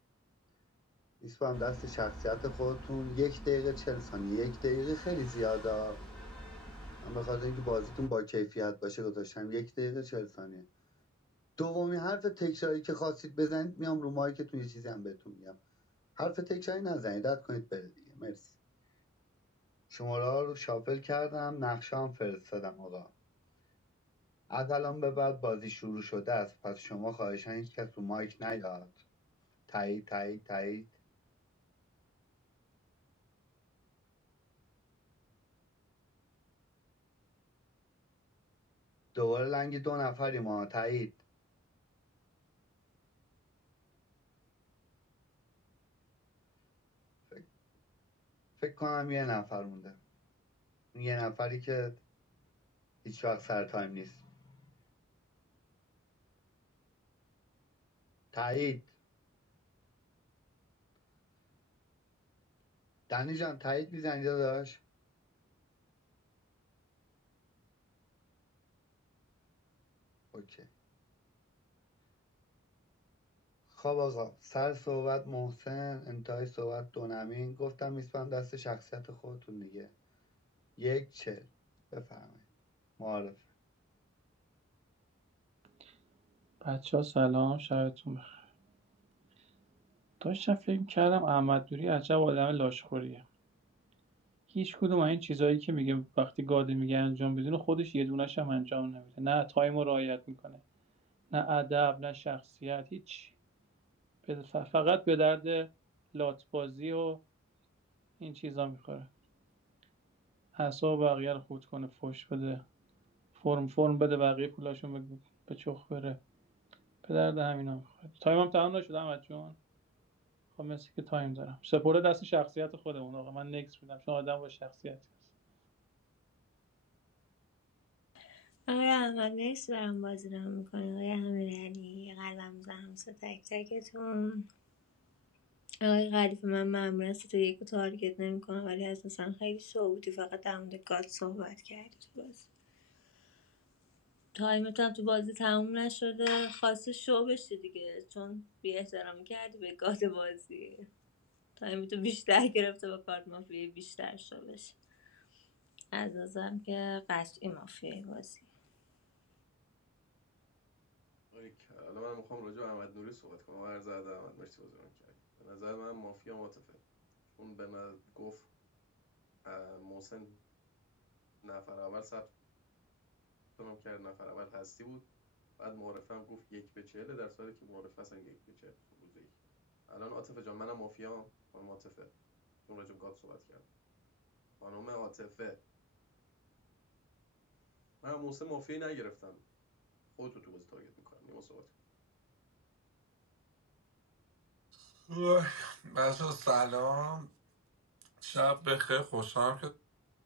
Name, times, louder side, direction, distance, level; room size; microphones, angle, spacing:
voice 1, 1.2-6.0 7.0-10.6 11.6-15.5 16.2-17.9 18.1-18.3 19.9-23.1 24.5-28.9 29.7-30.8 39.1-41.1 47.3-47.4 48.6-49.9 50.9-51.9 53.0-54.1 58.3-58.8 63.1-64.8 70.3-70.4 73.8-79.9 80.8-81.4 81.9-82.4 83.0-83.3, left 2 dB, 20° left, 0.6 m, -35 dB
sound 1, 1.5-8.1, right 1 dB, 5° left, 1.0 m, -47 dB
voice 2, 86.6-88.4 90.2-93.2 94.5-100.2 100.4-100.6 101.3-103.3 104.3-105.7 106.1-107.2 108.2-109.1 110.5-112.6 113.4-115.2 115.5-116.2 117.1-119.5 120.6-120.8 121.1-124.6 124.8-125.0, right 4 dB, 30° right, 0.4 m, -32 dB
voice 3, 128.2-134.5 135.8-141.9 142.1-142.3 144.3-150.9 151.6-154.7 155.9-158.3, left 5 dB, 80° left, 0.5 m, -34 dB
voice 4, 161.3-164.9 165.4-166.8 167.4-168.5 169.4-170.4 171.4-172.3 173.6-175.0 175.6-178.4 178.6-178.7 179.0-179.3 179.9-181.3 181.5-182.1 182.7-183.6 184.6-185.6 188.0-189.4 190.2-190.9 191.2-191.6, left 2 dB, 60° left, 0.9 m, -46 dB
voice 5, 195.1-197.3 198.2-199.7, right 2 dB, 90° right, 0.7 m, -31 dB
3.9 x 2.2 x 2.5 m
head